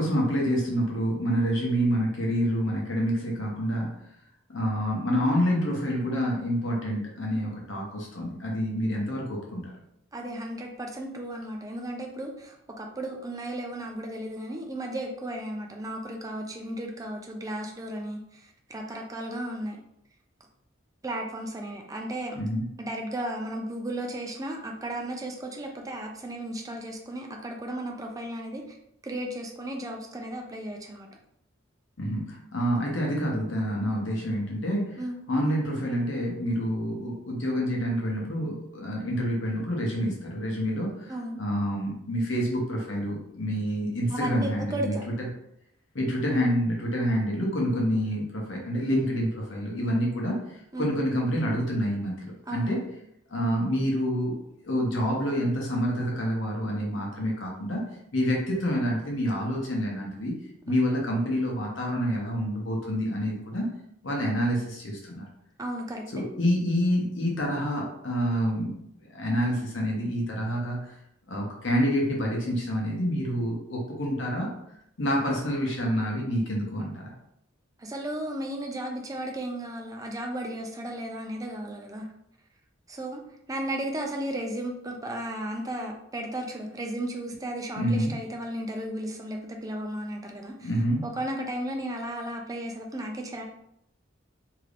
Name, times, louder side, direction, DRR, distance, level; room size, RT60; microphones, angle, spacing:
voice 1, 0.0-4.0 4.5-9.7 22.3-22.7 32.0-35.0 35.3-45.0 45.9-52.8 53.3-54.3 54.6-57.8 58.1-60.3 60.7-63.7 64.0-65.3 66.1-68.8 69.1-70.9 71.3-74.5 75.0-77.1 87.8-88.2 90.6-91.1, equal, 75° left, -1 dB, 0.9 m, -27 dB
voice 2, 10.1-19.8 21.0-22.4 22.8-28.8 29.0-31.1 35.0-35.2 41.1-41.4 44.1-45.1 50.7-51.0 52.5-52.8 60.7-60.8 65.6-66.2 77.8-82.1 82.9-83.2 83.5-90.7 91.0-93.4, right 1 dB, 20° right, 1 dB, 0.4 m, -34 dB
3.4 x 2.9 x 2.5 m, 0.75 s
head